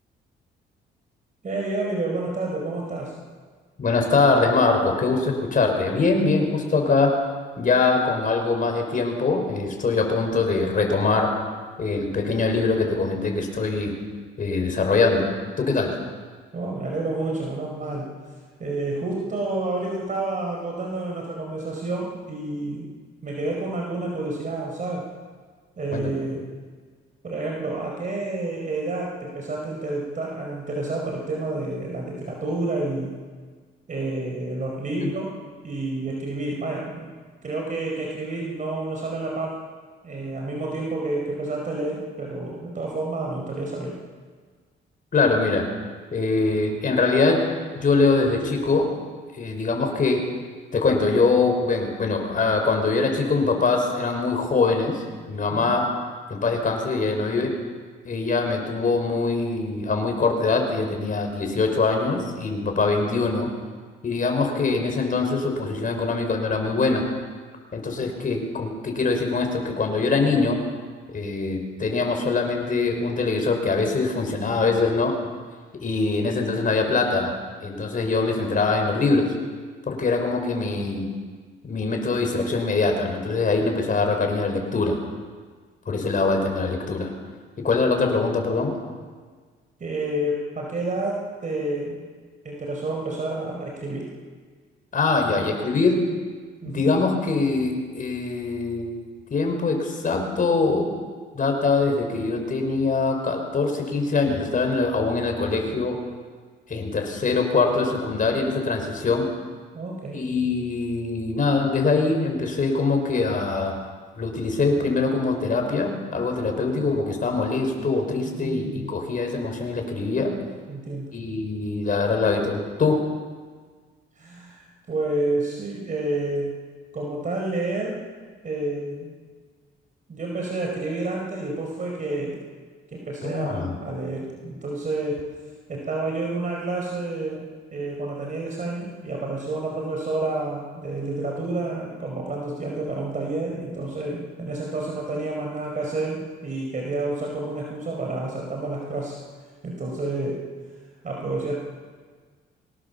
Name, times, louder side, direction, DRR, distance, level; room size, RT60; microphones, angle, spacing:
voice 1, 1.4-3.1 16.5-18.1 18.6-22.9 23.2-25.1 25.8-26.4 27.2-33.1 33.9-35.3 35.6-37.1 37.4-39.5 40.0-44.0 55.5-55.7 67.9-68.1 87.6-87.8 89.8-92.0 92.4-94.1 96.6-96.9 109.7-110.2 118.3-118.9 120.7-121.1 124.2-126.6 126.9-128.0 128.4-129.1 130.1-132.4 132.9-135.2 135.7-149.2 149.6-150.4 151.0-151.5, right 2 dB, 40° right, -1 dB, 4.9 m, -29 dB
voice 2, 3.8-7.3 7.6-11.4 11.8-13.9 14.4-15.3 15.6-16.0 25.9-26.1 35.0-35.1 45.1-45.7 46.1-47.5 47.7-48.9 49.4-50.3 50.7-56.0 56.3-57.6 58.0-63.5 64.0-67.0 67.7-70.6 71.1-75.2 75.8-77.3 77.6-79.4 79.9-81.1 81.6-85.0 85.9-87.1 87.6-88.7 94.9-96.0 96.6-98.9 99.3-101.0 101.3-106.0 106.7-109.3 110.1-113.8 114.2-120.3 121.1-123.0 133.2-133.8, left 3 dB, 45° left, 3 dB, 5.5 m, -23 dB
24.0 x 18.5 x 7.1 m, 1.5 s
cardioid pair, 90°, 20 cm